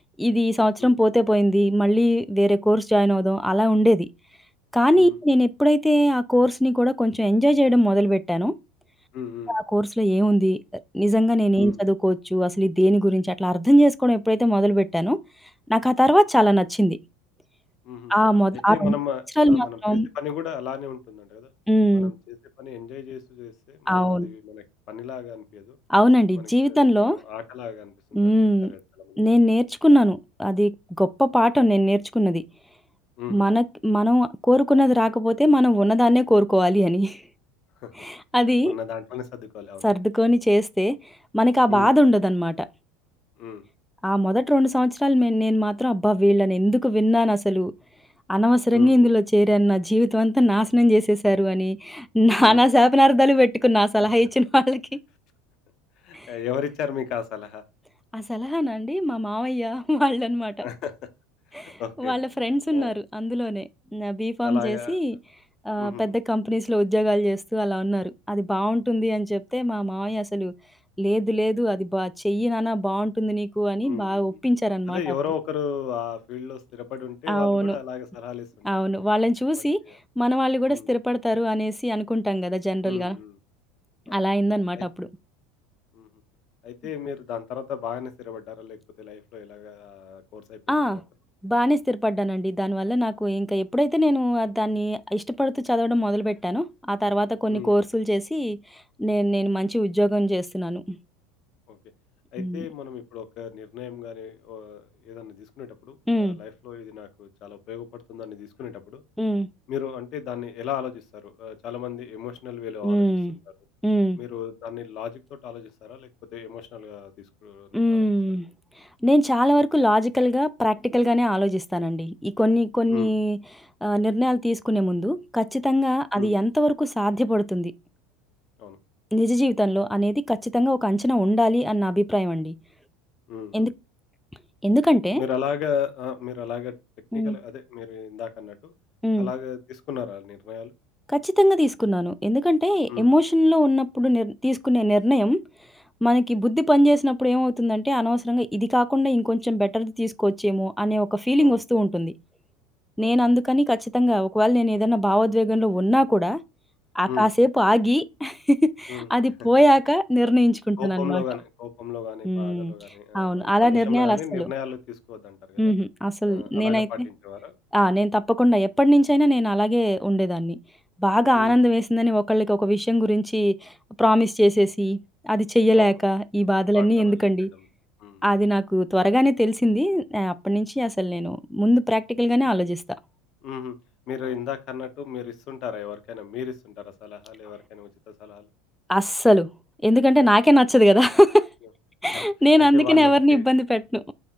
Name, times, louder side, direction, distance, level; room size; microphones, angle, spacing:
voice 1, 0.2-4.1 4.7-8.5 9.5-10.6 10.9-15.2 15.7-17.0 18.1-18.9 19.4-20.1 21.7-22.1 23.9-24.3 25.9-27.2 28.1-28.7 29.2-30.7 31.0-32.4 33.3-37.2 38.0-38.7 39.8-41.0 41.3-42.7 44.0-47.7 48.3-54.8 56.1-56.3 58.1-60.5 61.5-61.7 62.0-65.1 65.7-70.5 71.0-75.0 77.3-77.7 78.6-79.8 80.2-83.2 84.1-85.1 90.7-91.0 91.4-98.6 99.0-101.0 102.4-102.7 106.1-106.4 109.2-109.5 112.8-113.3 113.8-114.2 117.7-118.5 119.0-123.4 123.8-127.7 129.1-132.6 133.5-133.7 134.6-135.2 137.1-137.4 139.0-139.3 141.1-145.4 146.0-152.1 153.0-156.4 157.0-161.2 162.2-162.7 163.1-164.5 165.6-167.1 167.7-170.6 171.0-173.5 174.0-175.0 175.2-177.5 178.2-182.8 188.9-189.5 189.8-191.5 192.0-194.1, equal, 5° left, 0.3 m, -21 dB
voice 2, 9.1-9.6 11.6-11.8 17.8-18.1 18.7-19.2 19.5-19.8 20.1-21.5 21.9-25.8 26.3-29.3 33.2-33.5 37.8-37.9 38.6-39.8 41.7-41.9 43.4-43.6 48.7-49.1 52.5-52.6 54.2-54.3 56.0-57.6 60.6-60.9 61.6-62.2 62.7-63.0 64.4-65.0 65.8-66.2 73.8-74.4 74.9-79.1 79.5-80.0 80.7-80.9 82.8-83.4 84.1-84.3 84.7-84.8 85.9-86.1 86.6-91.0 97.5-97.8 101.7-101.8 102.3-109.0 109.7-113.4 114.2-117.1 117.4-118.1 122.9-123.1 126.1-126.5 128.6-128.8 133.3-133.7 135.1-136.7 137.1-138.7 139.2-140.7 142.9-143.1 151.4-151.8 153.0-153.2 157.1-157.3 158.9-159.1 160.2-160.4 160.8-165.7 166.3-167.6 171.3-171.6 175.7-176.0 176.7-177.6 178.0-178.2 183.4-183.8 184.1-188.5 192.0-192.2 192.6-193.4, left 8 dB, 50° left, 0.6 m, -34 dB
3.4 x 2.4 x 4.2 m
hypercardioid pair, 75°, 0 cm